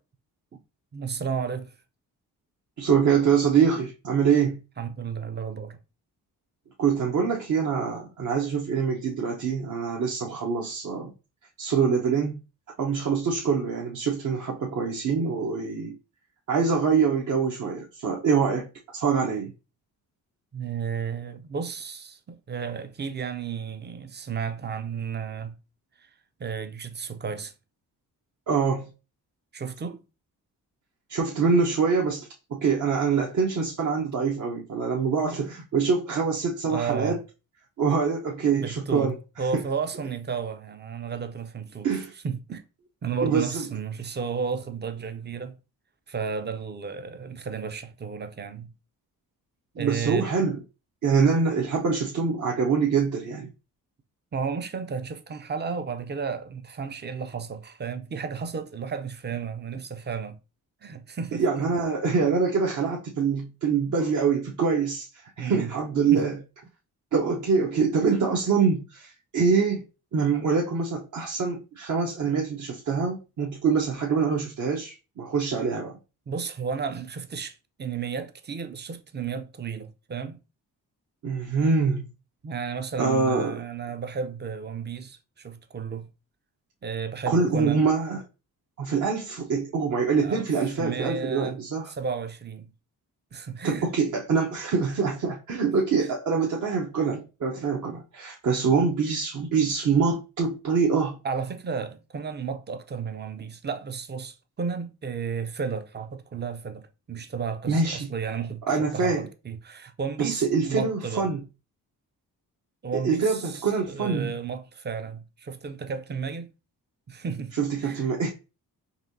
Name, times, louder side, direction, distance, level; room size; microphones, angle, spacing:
voice 1, 0.9-1.7 4.3-5.8 20.5-25.6 26.4-27.5 29.5-30.0 36.7-37.2 38.6-42.6 43.0-45.6 46.1-48.7 49.7-50.3 54.3-60.4 60.8-61.4 65.4-65.7 66.1-66.3 76.3-80.4 82.4-86.1 86.8-87.9 90.2-90.5 90.8-92.7 93.3-93.9 95.6-95.7 101.2-108.6 108.9-111.3 112.8-113.6 113.9-116.5 117.1-117.5 117.8-118.1, right 6 dB, 25° right, 0.5 m, -33 dB
voice 2, 2.8-4.6 6.8-11.1 11.6-12.4 12.8-16.0 16.5-19.5 28.5-28.9 31.1-37.2 37.8-39.1 39.5-39.6 41.8-42.1 43.2-43.6 49.8-50.6 51.0-53.5 61.3-66.4 67.1-69.9 70.1-76.0 81.2-82.1 83.0-83.6 87.3-88.2 88.8-91.9 93.6-101.2 107.7-108.1 108.7-109.3 110.2-111.4 113.0-114.3 117.6-118.3, right 5 dB, 50° right, 0.8 m, -25 dB
4.2 x 2.7 x 2.6 m
cardioid pair, 60°, 39 cm